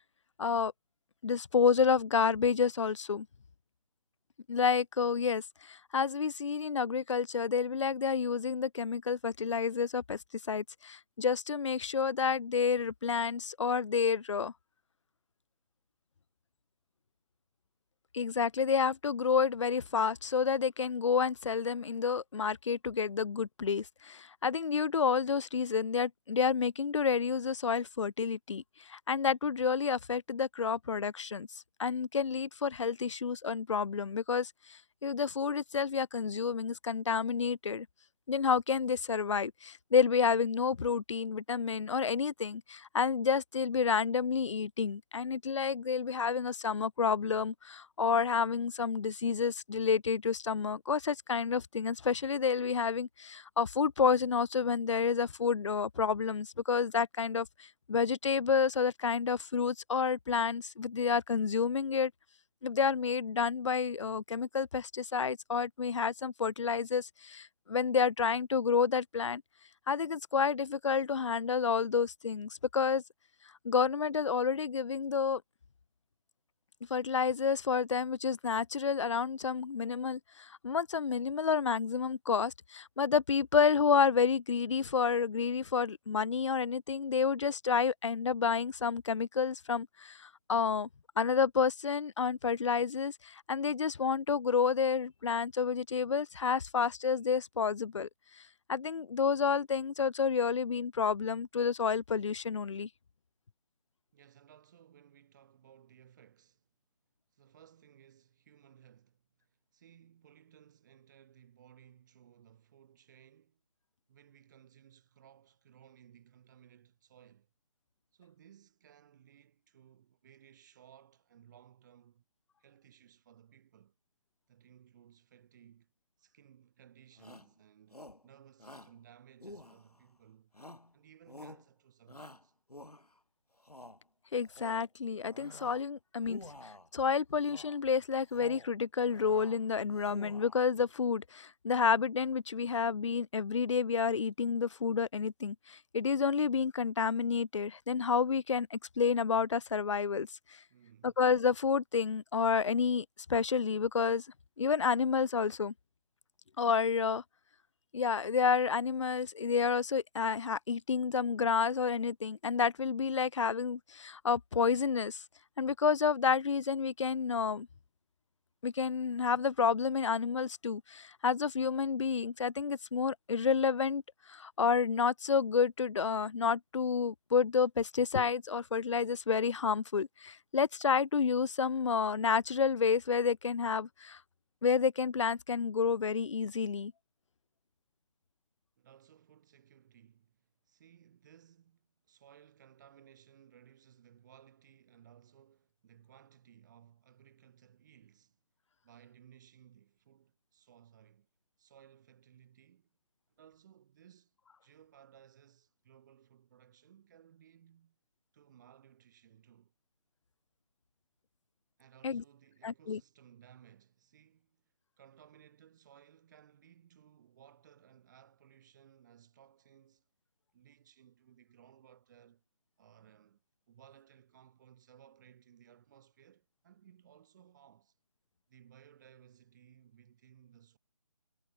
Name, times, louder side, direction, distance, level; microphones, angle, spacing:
voice 1, 0.4-0.7 1.2-3.3 4.5-10.2 10.5-14.5 18.1-37.9 38.3-62.1 62.6-69.4 69.9-73.0 73.6-75.4 76.9-90.9 91.2-98.1 98.7-102.9 134.3-136.4 136.9-150.3 151.0-154.2 154.6-155.7 156.6-157.2 157.9-165.2 165.6-167.7 168.6-174.0 174.3-184.2 184.6-186.9 212.0-212.2 212.6-213.0, left 6 dB, 55° left, 0.4 m, -30 dB
voice 2, 104.1-106.7 107.3-113.6 114.1-117.5 118.1-122.2 122.6-124.0 124.5-125.9 126.2-130.5 130.9-132.5 150.7-151.2 188.8-198.4 198.8-201.3 201.6-202.9 203.4-204.3 204.6-208.0 208.3-209.7 211.8-214.6 215.0-220.0 220.5-222.4 222.8-227.9 228.5-230.8, right 10 dB, 30° right, 5.2 m, -60 dB
Shout, 127.2-127.5 127.9-128.3 128.6-129.0 129.4-130.1 130.5-130.9 131.3-131.6 132.1-133.2 133.6-134.0 134.4-134.9 135.3-135.9 136.2-136.9 137.4-137.8 138.2-138.7 139.0-139.6 139.9-140.6, left 1 dB, 90° left, 1.6 m, -50 dB
figure-of-eight pair, 145°, 19 cm